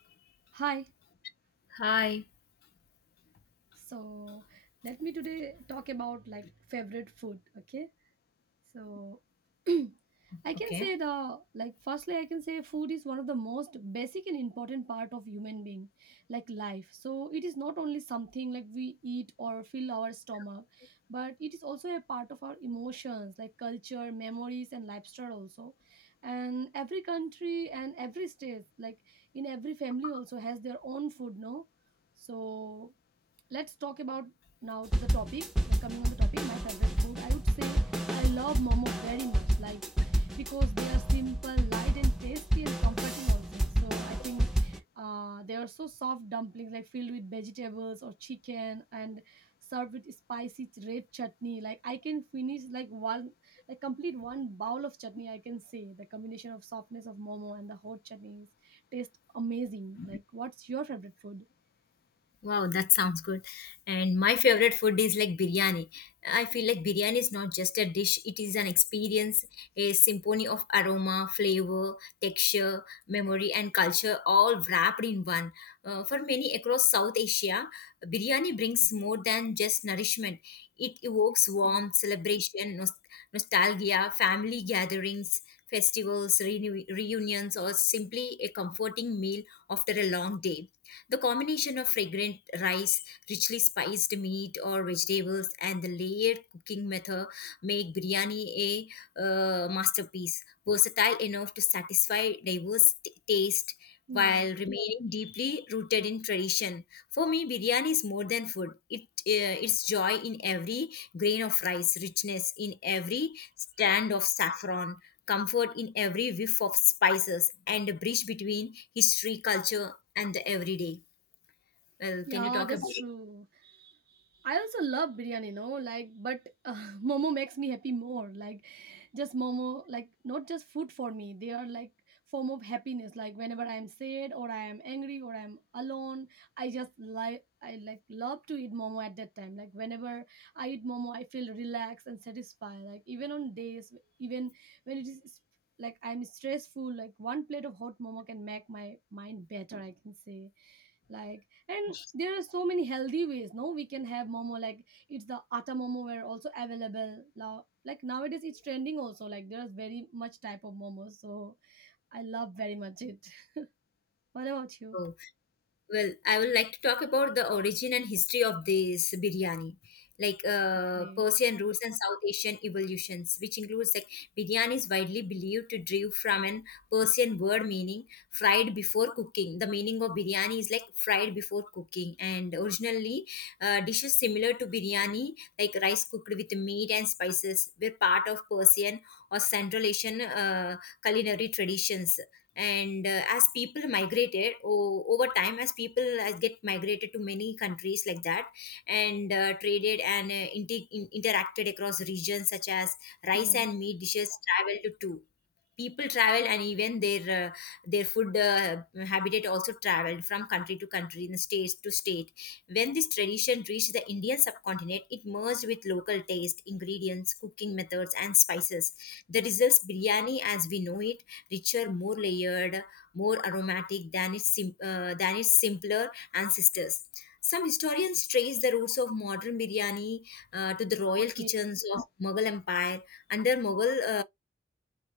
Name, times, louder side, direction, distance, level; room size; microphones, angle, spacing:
voice 1, 0.5-0.9 3.9-7.4 7.7-7.9 8.7-9.2 9.7-9.9 10.4-31.6 32.2-32.9 33.5-34.3 34.6-59.1 59.3-61.4 81.6-81.8 104.1-104.5 122.3-123.9 124.4-145.2 145.8-163.7 164.3-165.0 171.0-171.3 203.3-203.8 231.4-231.5, right 5 dB, 55° right, 0.4 m, -37 dB
voice 2, 1.7-2.2 10.3-10.4 10.7-10.9 60.0-60.1 62.4-85.3 85.7-89.4 89.7-100.4 100.7-102.9 103.3-113.5 113.8-115.0 115.3-121.0 122.0-122.9 151.9-152.0 164.9-165.3 165.9-169.8 170.2-192.1 192.6-205.2 205.8-234.2, left 7 dB, 55° left, 0.4 m, -29 dB
sound 1, 34.9-44.8, right 1 dB, ahead, 0.5 m, -28 dB
3.6 x 2.1 x 3.0 m
head